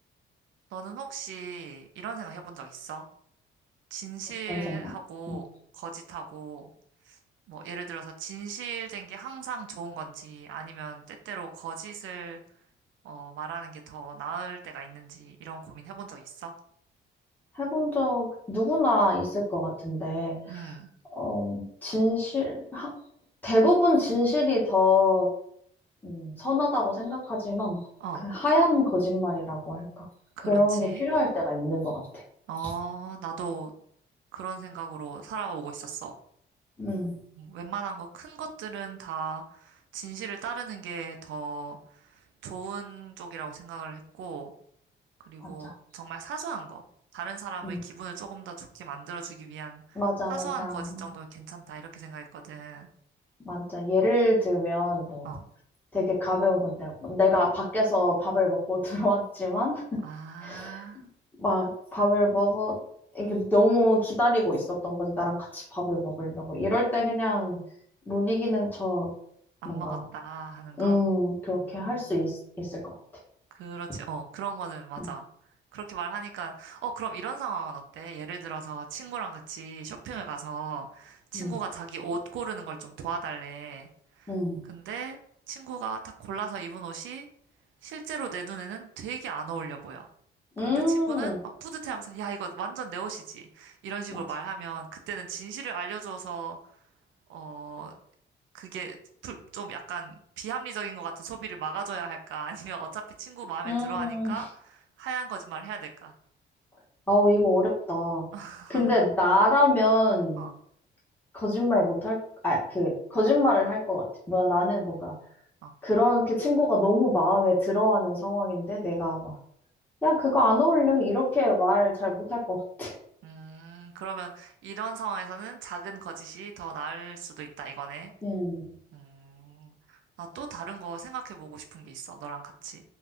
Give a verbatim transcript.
너는 혹시 이런 생각 해본 적 있어? 어떤 생각? 음. 진실하고 거짓하고, 뭐, 예를 들어서 진실된 게 항상 좋은 건지, 아니면 때때로 거짓을 어, 말하는 게 더 나을 때가 있는지, 이런 고민 해본 적 있어? 해본 적 누구나 있을 것 같은데, 음, 어, 진실, 하- 대부분 진실이 더 음, 선하다고 생각하지만, 그 어, 하얀 거짓말이라고 할까? 그런 게 그렇지. 필요할 때가 있는 것 같아. 어, 나도 그런 생각으로 살아오고 있었어. 음, 웬만한 거 큰 것들은 다 진실을 따르는 게 더 좋은 쪽이라고 생각을 했고, 그리고 맞아. 정말 사소한 거, 다른 사람의 음, 기분을 조금 더 좋게 만들어주기 위한 맞아, 사소한 거짓 맞아. 정도는 괜찮다, 이렇게 생각했거든. 맞아. 예를 들면, 뭐, 어, 되게 가벼운 건데, 내가 밖에서 밥을 먹고 들어왔지만, 아, 막 밥을 먹어, 이게 너무 기다리고 있었던 거지. 나랑 같이 밥을 먹으려고. 이럴 때 그냥 못 이기는 척 안 뭔가, 먹었다 하는 거. 음, 그렇게 할 수 있을 것 같아. 그렇지, 어, 그런 거는 음, 맞아. 그렇게 말하니까, 어, 그럼 이런 상황은 어때? 예를 들어서 친구랑 같이 쇼핑을 가서 음, 친구가 자기 옷 고르는 걸 좀 도와달래. 음, 근데 친구가 딱 골라서 입은 옷이 실제로 내 눈에는 되게 안 어울려 보여. 그런데 친구는 음, 막 뿌듯해하면서 야 이거 완전 내 옷이지 이런 식으로 맞아. 말하면 그때는 진실을 알려줘서 어 그게 풀- 좀 약간 비합리적인 것 같은 소비를 막아줘야 할까 아니면 어차피 친구 마음에 들어 음, 하니까 하얀 거짓말 해야 될까? 아우, 이거 어렵다. 근데 나라면 어, 거짓말 못할, 아, 그, 거짓말을 할 것 같아. 뭐 나는 뭔가, 어, 그런 그 친구가 너무 마음에 들어하는 상황인데 내가 막, 야, 그거 안 어울려. 이렇게 말 잘 못할 것 같아. 음 그러면 이런 상황에서는 작은 거짓이 더 나을 수도 있다 이거네. 음, 음, 나 또 다른 거 생각해 보고 싶은 게 있어, 너랑 같이.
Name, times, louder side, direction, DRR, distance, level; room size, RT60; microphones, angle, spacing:
voice 1, 0.7-3.1 3.9-5.5 5.7-6.7 7.0-7.2 7.5-12.4 13.0-16.5 20.4-20.9 28.0-28.3 30.4-31.0 32.5-33.7 34.3-36.1 37.4-44.5 45.2-46.8 47.1-50.0 50.3-52.9 55.2-55.4 60.0-61.0 67.5-67.7 69.6-71.0 71.5-72.2 73.5-75.3 75.7-83.9 84.2-84.3 84.6-85.2 85.5-87.3 87.8-90.1 90.6-96.6 97.3-97.9 98.5-99.0 99.2-106.1 108.3-108.9 110.4-110.5 115.6-115.8 123.2-128.1 128.9-132.8, right 6 dB, 75° right, 4 dB, 0.5 m, -38 dB
voice 2, 4.5-4.9 5.3-5.4 17.5-20.7 21.1-22.9 23.4-25.3 26.0-27.8 28.2-30.1 30.5-32.2 36.8-37.1 45.4-45.7 47.6-47.8 49.9-51.1 53.4-55.3 55.9-59.8 60.4-61.0 61.4-62.7 63.1-67.6 68.1-69.1 69.6-70.0 70.8-72.9 75.0-75.1 81.3-81.6 84.3-84.6 90.6-91.4 94.1-94.2 103.6-104.4 107.1-108.3 108.7-110.5 111.3-112.2 112.4-115.1 115.8-119.3 120.0-122.9 128.2-128.8, left 1 dB, 10° left, -6 dB, 1.1 m, -25 dB
2.5 x 2.3 x 3.4 m, 0.66 s
cardioid pair, 90°, 20 cm